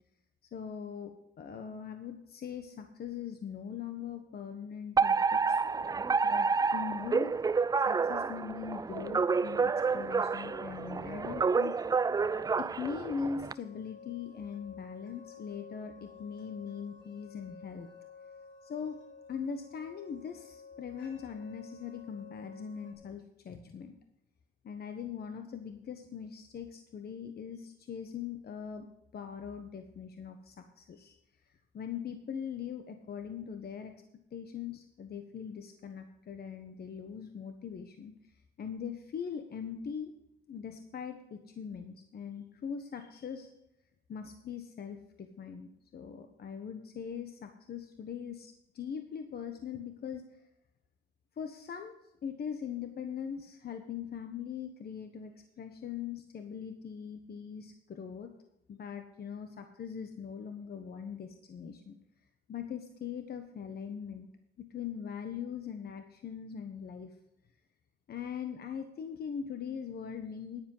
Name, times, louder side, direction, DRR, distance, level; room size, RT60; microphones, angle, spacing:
voice 1, 0.5-5.4 6.2-6.5 6.7-7.3 7.9-11.8 12.6-17.9 18.6-19.0 19.3-24.0 24.6-28.9 29.1-31.1 31.7-33.9 34.3-38.1 38.6-40.1 40.5-43.5 44.1-50.3 51.4-52.0 52.2-58.3 58.7-62.0 62.5-64.3 64.6-67.1 68.1-70.6, left 7 dB, 50° left, 6 dB, 1.1 m, -41 dB
Alarm, 5.0-13.5, right 5 dB, 20° right, 0.3 m, -29 dB
Singing Bowl long without reverb, 9.4-22.9, left 5 dB, 80° left, 4.8 m, -52 dB
10.0 x 10.0 x 5.5 m, 0.82 s
cardioid pair, 90°, 20 cm